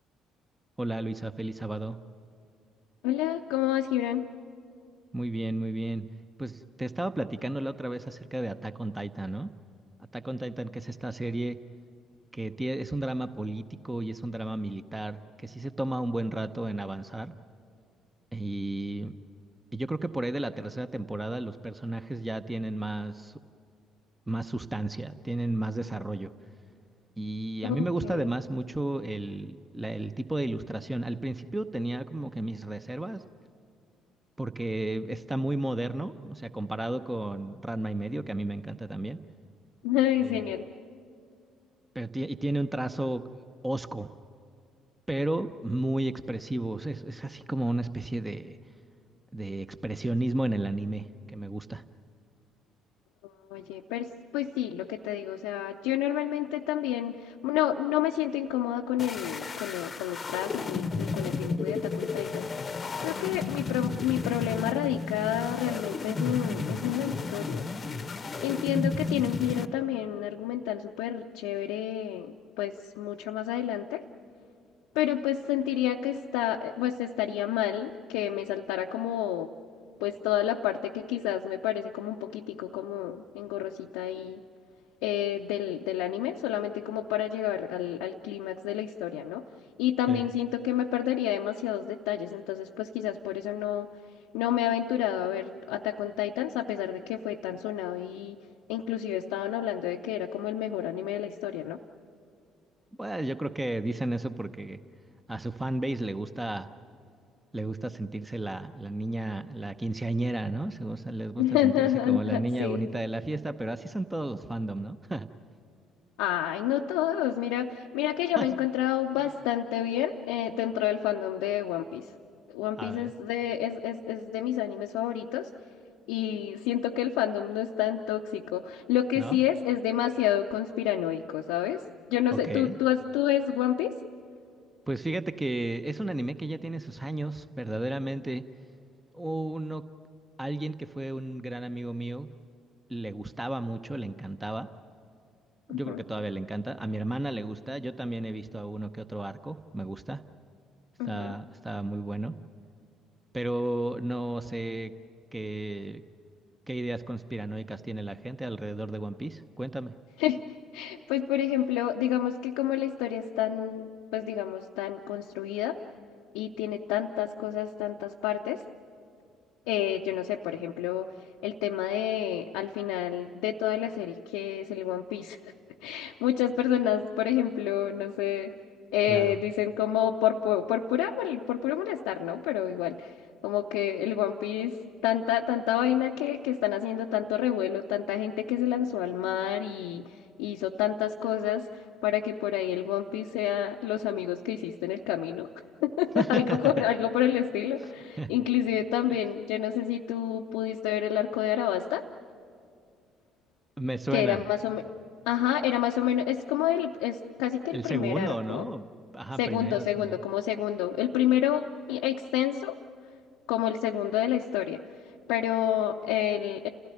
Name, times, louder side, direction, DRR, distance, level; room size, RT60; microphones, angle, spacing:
voice 1, 0.8-2.0 5.1-6.1 6.4-9.5 10.1-11.6 12.3-17.3 18.3-19.1 19.7-23.3 24.3-26.3 27.2-33.2 34.4-39.2 40.2-40.3 41.9-43.2 43.6-44.1 45.1-48.6 49.3-51.8 90.1-90.2 103.0-104.8 105.3-106.7 107.5-115.3 118.4-118.6 122.8-123.1 129.2-129.4 132.4-132.8 134.9-138.4 139.1-139.8 140.4-142.3 142.9-144.7 145.7-150.2 151.1-152.3 153.3-154.9 155.3-156.0 156.7-159.9 179.1-179.3 196.2-196.6 198.2-198.3 203.8-204.4 207.7-208.8 209.1-210.2, right 1 dB, 15° right, 11 dB, 0.8 m, -33 dB
voice 2, 3.0-4.3 27.6-28.3 39.8-40.6 53.5-62.5 63.0-67.7 68.4-74.0 74.9-79.5 80.0-84.4 85.0-89.4 89.8-93.9 94.3-98.4 98.7-101.8 111.4-112.8 116.2-122.1 122.5-125.5 126.1-131.8 132.1-134.0 145.7-146.0 151.0-151.3 160.2-160.4 160.7-165.8 166.3-168.6 169.7-175.5 175.8-178.5 178.9-183.1 183.4-195.5 195.8-202.0 204.1-204.8 205.3-208.7 209.4-212.8 213.5-214.8 215.3-216.7, left 11 dB, 70° left, 3 dB, 0.6 m, -29 dB
sound 1, 59.0-69.7, left 4 dB, 35° left, 0.8 m, -33 dB
29.5 x 16.0 x 9.3 m, 2.3 s
figure-of-eight pair, 50°, 0 cm